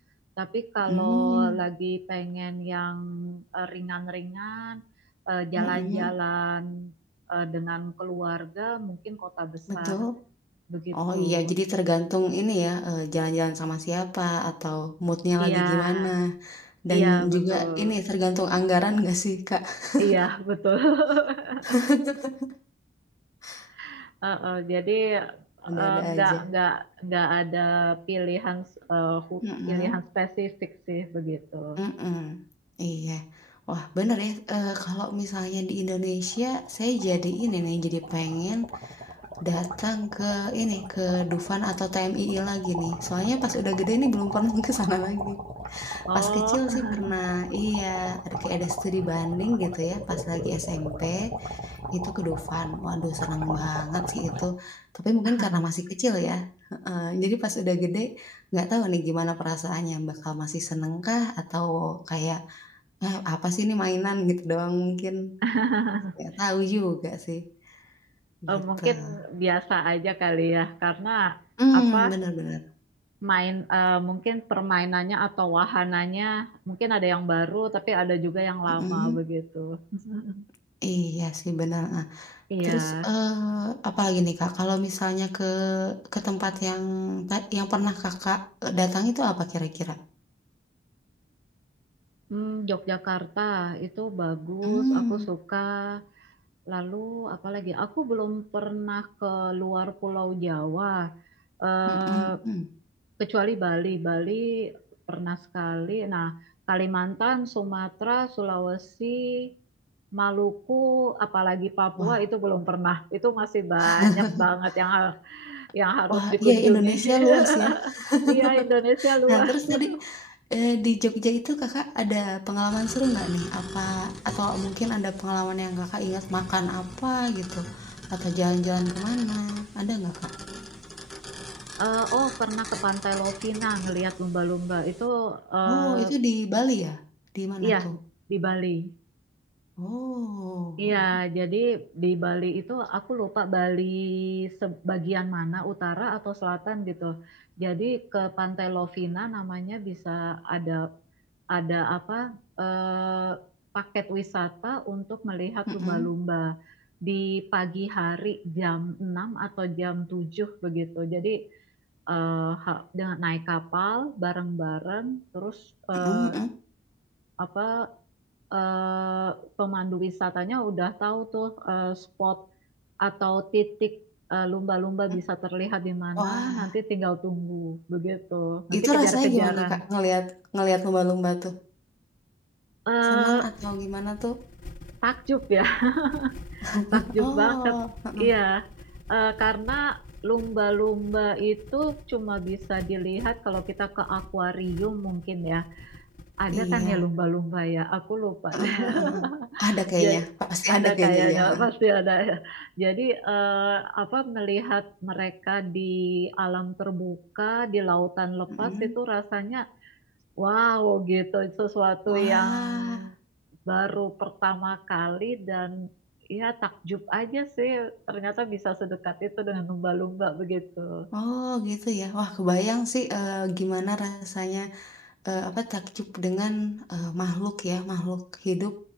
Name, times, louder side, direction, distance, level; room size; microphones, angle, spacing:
voice 1, 0.4-4.8 5.3-6.9 7.3-10.0 10.7-11.5 15.4-16.1 16.9-17.9 20.0-21.8 23.8-29.4 29.7-30.5 30.9-31.8 46.1-47.1 55.3-55.6 65.4-66.2 68.5-71.4 71.7-72.1 73.2-80.4 82.5-83.1 92.3-96.0 96.7-101.1 101.6-102.4 103.2-104.7 105.1-106.3 106.7-109.5 110.1-117.9 118.3-120.0 131.8-136.1 137.6-138.0 138.3-138.9 140.8-147.2 147.6-150.9 151.5-153.4 153.7-156.6 157.0-161.4 162.1-165.6 165.9-166.4 167.4-167.9 168.5-172.4 173.0-173.9 174.3-179.8 182.9-183.5 185.0-187.8 188.2-188.7 189.1-190.0 190.2-195.9 196.4-200.2 200.7-209.7 210.4-213.1 213.7-215.9 216.3-221.1, right 4 dB, 70° right, 0.5 m, -26 dB
voice 2, 0.9-1.6 5.6-6.1 9.7-10.2 10.9-20.1 21.6-22.5 23.4-23.7 25.7-26.4 29.4-30.0 31.8-32.4 32.8-39.1 39.4-45.4 45.7-56.4 56.8-65.3 66.2-67.8 68.4-69.2 71.6-72.6 78.7-79.2 80.8-90.0 94.6-95.3 101.9-102.7 112.0-112.2 113.8-114.5 116.1-118.5 119.0-130.3 135.6-137.0 137.3-137.9 139.8-141.2 155.7-156.1 165.9-166.5 175.1-175.2 176.2-176.7 178.7-180.2 180.5-181.5 183.1-184.4 186.6-188.3 196.5-197.0 198.5-199.2 199.6-201.7 208.5-208.9 212.1-213.1 221.1-228.7, left 1 dB, 20° left, 1.3 m, -27 dB
sound 1, 35.4-35.6 35.9-36.0 36.3-54.5, right 1 dB, 40° right, 1.2 m, -36 dB
sound 2, 122.7-135.1, equal, ahead, 0.8 m, -40 dB
sound 3, 183.4-197.1, left 2 dB, 45° left, 0.6 m, -43 dB
15.5 x 5.9 x 4.5 m
head